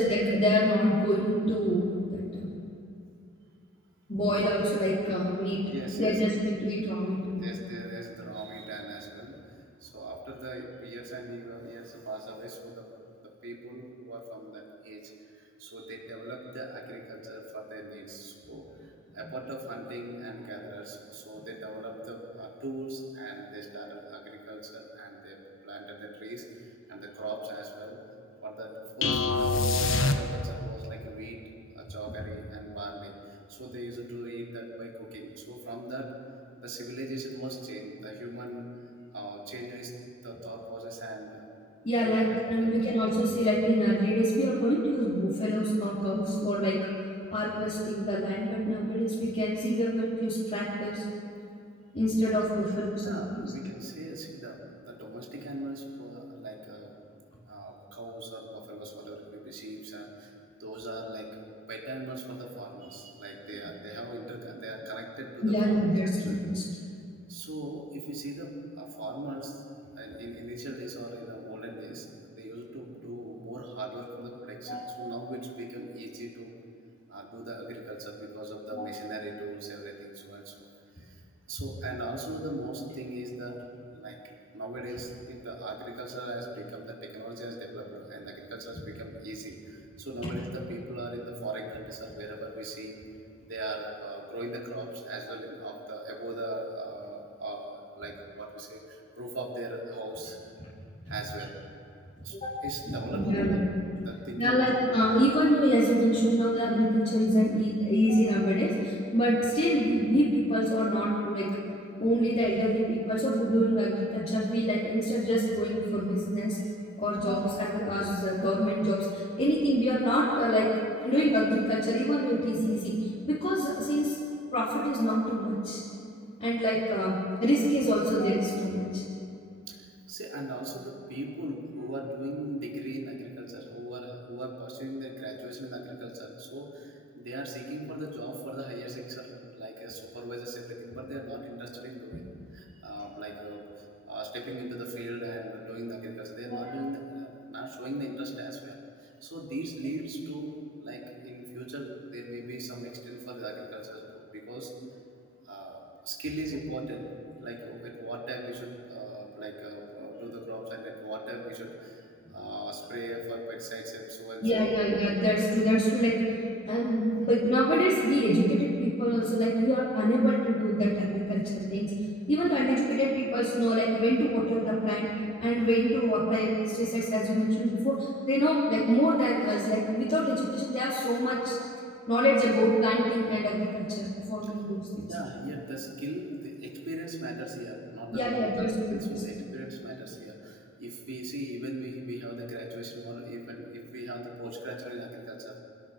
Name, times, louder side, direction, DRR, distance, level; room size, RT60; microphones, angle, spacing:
voice 1, 0.0-2.5 4.1-5.6 6.0-7.6 19.2-19.3 41.8-46.8 47.3-51.0 51.9-53.5 65.4-66.6 74.7-75.0 78.7-78.9 90.2-90.3 101.1-101.2 102.4-103.6 104.4-111.5 112.0-116.6 117.0-120.7 121.0-122.9 123.2-124.2 124.5-125.8 126.4-129.0 146.5-146.6 164.4-166.1 166.7-171.9 172.3-175.1 175.4-181.6 182.1-185.1 188.1-189.1, equal, 35° left, -9 dB, 3.8 m, -26 dB
voice 2, 5.7-6.2 7.0-12.9 13.2-25.4 25.6-28.0 28.4-31.4 31.7-36.1 36.6-38.7 39.1-39.9 40.2-41.4 42.0-42.2 42.6-42.7 53.0-57.0 57.5-60.3 60.6-65.7 66.0-66.4 67.3-69.6 70.0-76.5 77.1-80.7 81.0-81.2 81.5-83.6 83.9-84.2 84.5-93.0 93.4-100.4 101.1-101.5 102.2-102.4 102.6-103.6 103.9-105.0 116.8-116.9 127.4-127.5 129.7-154.7 155.4-157.1 157.4-164.7 184.4-184.5 185.1-188.7 188.9-195.6, right 1 dB, 65° right, -2 dB, 4.0 m, -40 dB
sound 1, 29.0-30.7, left 3 dB, 70° left, 1.4 m, -26 dB
28.0 x 17.5 x 6.0 m, 2.5 s
head